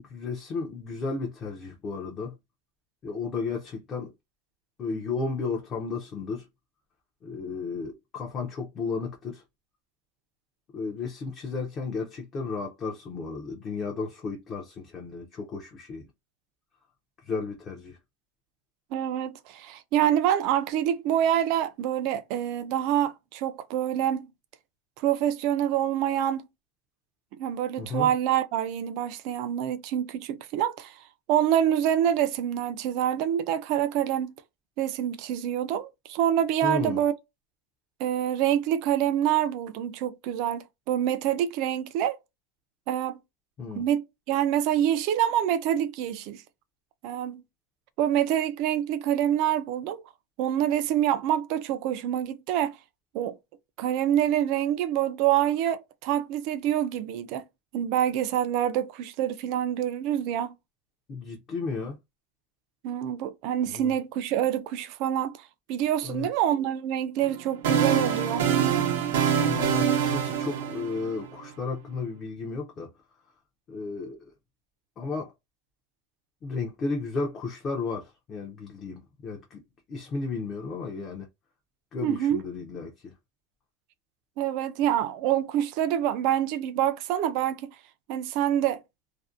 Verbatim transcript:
Resim güzel bir tercih bu arada. Ya, o da gerçekten böyle yoğun bir ortamdasındır. Ee, Kafan çok bulanıktır. Ve resim çizerken gerçekten rahatlarsın bu arada. Dünyadan soyutlarsın kendini. Çok hoş bir şey. Güzel bir tercih. Evet. Yani ben akrilik boyayla böyle e, daha çok böyle profesyonel olmayan ya Hı böyle hı. tuvaller var yeni başlayanlar için küçük filan. Onların üzerine resimler çizerdim. Bir de kara kalem resim çiziyordum. Sonra bir yerde Hmm. böyle e, renkli kalemler buldum çok güzel. Böyle metalik renkli. E, Hmm. met- yani mesela yeşil ama metalik yeşil. E, Böyle metalik renkli kalemler buldum. Onunla resim yapmak da çok hoşuma gitti ve o kalemlerin rengi böyle doğayı taklit ediyor gibiydi. Hani belgesellerde kuşları falan görürüz ya. Ciddi mi ya? Hmm, bu hani Hmm. sinek kuşu, arı kuşu falan. Biliyorsun değil mi? Evet. Onların renkleri çok güzel oluyor. Açıkçası çok e, kuşlar hakkında bir bilgim yok da. E, Ama renkleri güzel kuşlar var. Yani bildiğim. Yani ismini bilmiyorum ama yani Hı hı. görmüşümdür illaki. Evet ya o kuşları b- bence bir baksana belki hani sen de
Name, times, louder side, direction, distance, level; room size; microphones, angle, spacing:
voice 1, 0.0-2.4 3.0-4.1 4.8-6.4 7.2-9.4 10.7-16.1 17.2-18.0 27.8-28.1 36.6-37.0 43.6-43.9 61.1-62.0 63.7-63.9 66.0-66.3 69.5-72.9 73.7-74.3 75.0-75.3 76.4-79.6 79.9-81.3 81.9-83.1, left 4 dB, 25° left, 0.5 m, -33 dB
voice 2, 18.9-24.3 25.0-26.4 27.3-31.0 31.3-34.4 34.8-37.1 38.0-42.2 42.9-43.2 43.8-46.4 47.0-47.4 48.0-50.0 50.4-52.8 53.1-53.4 53.8-57.5 57.7-60.5 62.8-68.5 82.0-82.4 84.4-87.8 88.1-88.8, right 10 dB, 45° right, 0.3 m, -26 dB
sound 1, 67.2-71.4, right 8 dB, 85° right, 0.7 m, -25 dB
2.5 x 2.1 x 2.4 m
supercardioid pair, 165°, 0 cm